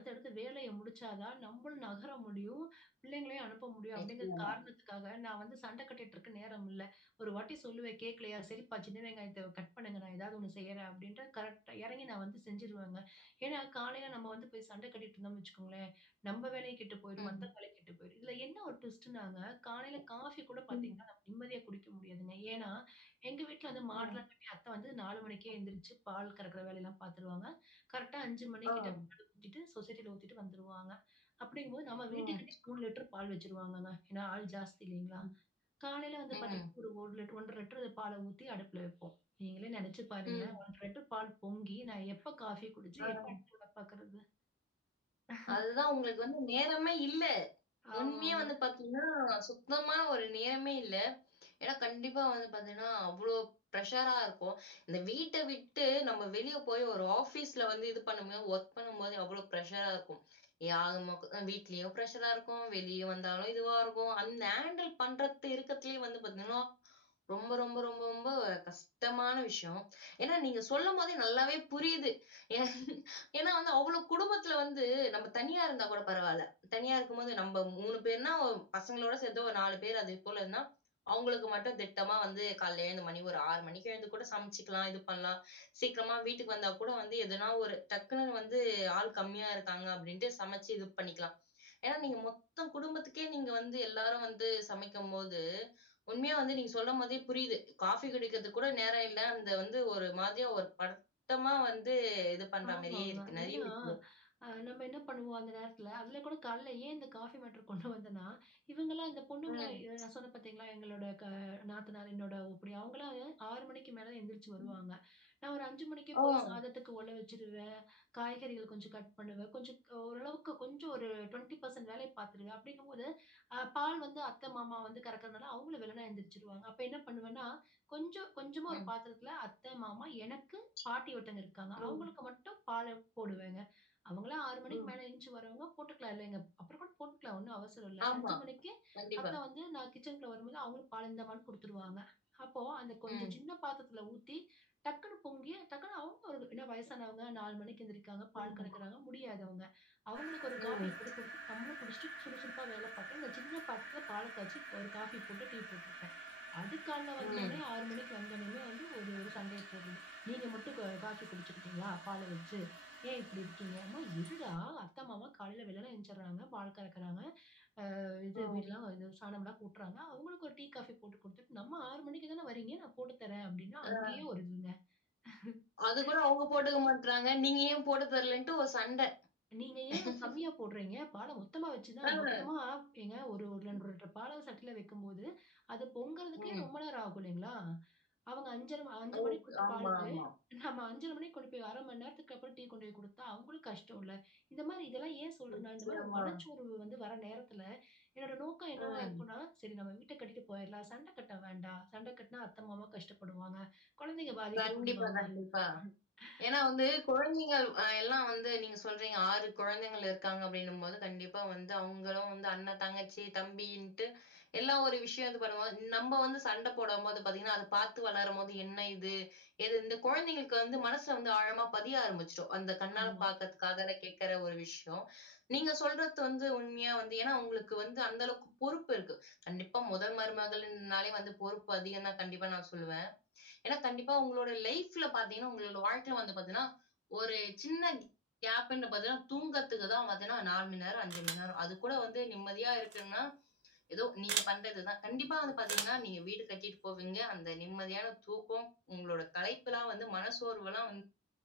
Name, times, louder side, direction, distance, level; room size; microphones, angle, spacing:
voice 1, 0.0-28.9 29.4-35.3 35.8-39.1 39.4-43.3 43.6-44.2 45.3-45.7 47.8-48.6 102.6-174.8 175.2-175.7 176.0-176.1 179.5-187.9 188.3-190.2 190.5-205.3 205.7-205.9 206.2-206.6 222.9-223.3, equal, 5° left, 0.4 m, -47 dB
voice 2, 4.0-4.5 17.2-17.5 20.7-20.9 23.9-24.2 28.7-29.0 32.1-32.4 35.2-35.3 36.3-36.7 40.3-40.5 43.0-43.4 45.5-47.5 47.9-51.1 51.4-53.4 53.7-60.2 60.6-66.7 67.3-80.6 81.1-91.3 91.6-92.3 92.6-95.7 96.1-101.0 101.3-103.9 109.5-109.8 114.6-114.8 116.1-116.6 128.7-128.9 131.8-132.1 134.7-134.9 138.0-138.4 139.0-139.3 143.1-143.3 148.3-148.6 150.6-150.9 157.2-157.6 168.3-168.6 173.8-174.2 175.8-179.1 179.9-180.1 182.0-182.4 186.4-186.7 189.1-190.3 195.5-196.4 198.8-199.2 204.6-205.8 206.4-236.7 237.1-238.0 238.4-243.3 243.9-251.0, left 3 dB, 55° left, 0.8 m, -37 dB
sound 1, 150.1-164.5, right 2 dB, 80° right, 1.1 m, -50 dB
sound 2, 241.1-241.5 242.8-243.0 244.3-244.5 245.6-246.1, right 7 dB, 60° right, 0.6 m, -38 dB
3.1 x 2.9 x 3.4 m
head